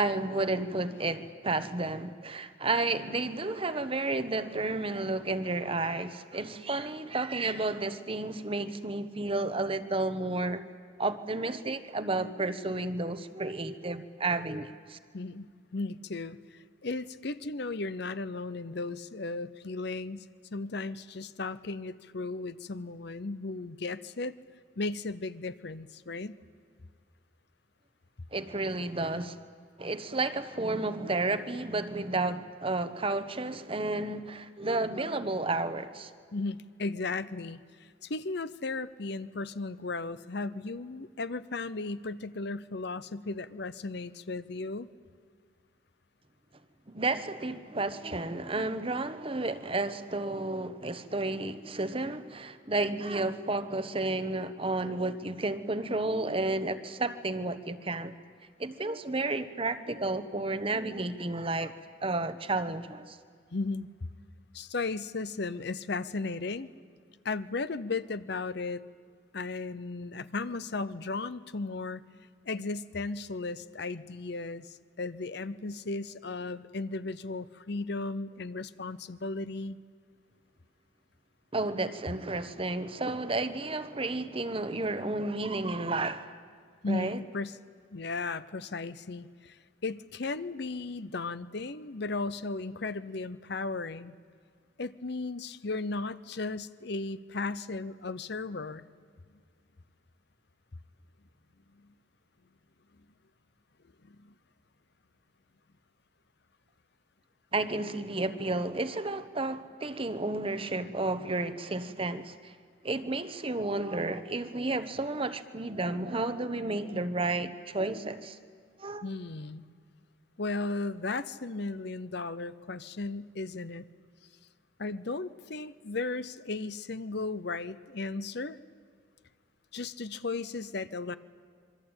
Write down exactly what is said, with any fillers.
I wouldn't put it past them. I they do have a very determined look in their eyes. It's funny talking about these things makes me feel a little more optimistic about pursuing those creative avenues. Mhm. Me too. It's good to know you're not alone in those uh, feelings. Sometimes just talking it through with someone who gets it makes a big difference, right? It really does. It's like a form of therapy, but without uh, couches and the billable hours. Mhm. Exactly. Speaking of therapy and personal growth, have you ever found a particular philosophy that resonates with you? That's a deep question. I'm drawn to esto- stoicism, the idea of focusing on what you can control and accepting what you can't. It feels very practical for navigating life uh, challenges. Mhm. Stoicism is fascinating. I've read a bit about it and I found myself drawn to more existentialist ideas, uh, the emphasis of individual freedom and responsibility. Oh, that's interesting. So, the idea of creating your own meaning in life, right? Mhm, pres- yeah, precisely. It can be daunting, but also incredibly empowering. It means you're not just a passive observer. I can see the appeal. It's about talk, taking ownership of your existence. It makes you wonder if we have so much freedom, how do we make the right choices? Hmm. Well, that's the million dollar question, isn't it? I don't think there's a single right answer, just the choices that align.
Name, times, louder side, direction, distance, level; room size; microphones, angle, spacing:
voice 1, 0.0-10.7 11.0-15.0 28.3-29.4 29.8-36.1 46.9-58.1 58.6-61.7 62.0-63.2 81.5-86.3 86.9-87.2 107.5-112.5 112.8-118.4 118.8-119.1, right 2 dB, 30° right, 1.1 m, -32 dB
voice 2, 15.1-20.2 20.5-24.3 24.8-26.4 36.3-44.9 63.5-63.9 64.5-66.7 67.2-68.8 69.3-72.0 72.4-79.8 86.8-87.5 87.9-94.1 94.8-98.9 101.8-101.9 104.0-104.3 119.0-119.7 120.4-123.9 124.8-128.6 129.7-131.2, left 3 dB, 60° left, 0.8 m, -35 dB
26.5 x 24.0 x 8.9 m
head